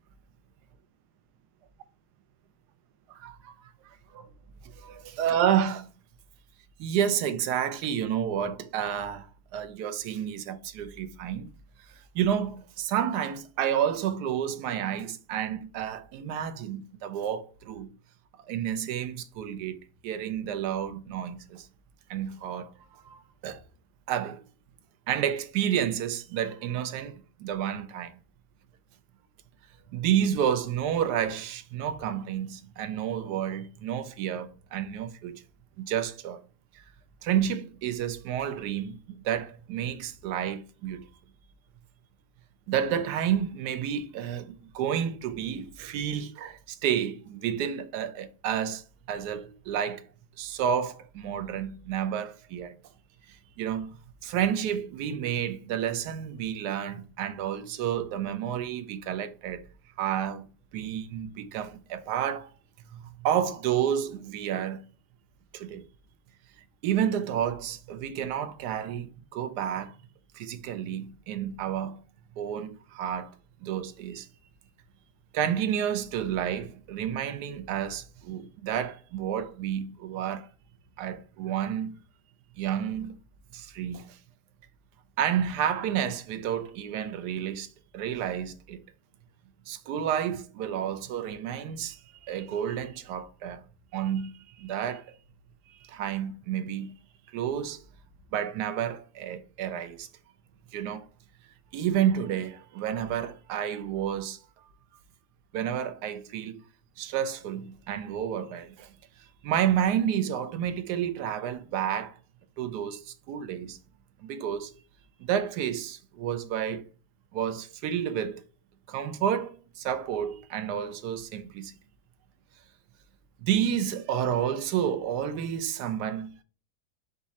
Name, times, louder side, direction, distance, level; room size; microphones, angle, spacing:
voice 1, 3.2-3.5 4.1-4.3 4.6-5.9 6.8-9.3 9.5-11.5 12.1-17.9 18.5-19.8 20.0-21.7 22.1-23.6 24.1-24.4 25.1-28.1 29.9-35.4 35.8-36.4 37.2-41.1 42.7-50.0 50.4-52.8 53.6-53.9 54.2-59.7 60.0-60.5 60.7-62.5 62.9-64.8 65.5-65.8 66.8-69.9 70.3-72.0 72.4-73.3 73.6-74.3 75.3-80.5 81.0-82.0 82.6-83.2 83.5-84.2 85.2-87.7 87.9-88.8 89.7-93.6 93.9-94.3 94.6-95.1 95.9-96.9 97.3-97.8 98.3-100.1 100.7-101.0 101.7-104.4 105.5-106.6 107.0-108.9 109.4-112.1 112.6-113.8 114.2-114.7 115.2-116.8 117.3-118.4 118.9-121.7 123.4-126.4, right 9 dB, 80° right, 1.2 m, -30 dB
5.2 x 2.4 x 4.0 m
omnidirectional pair, 1.8 m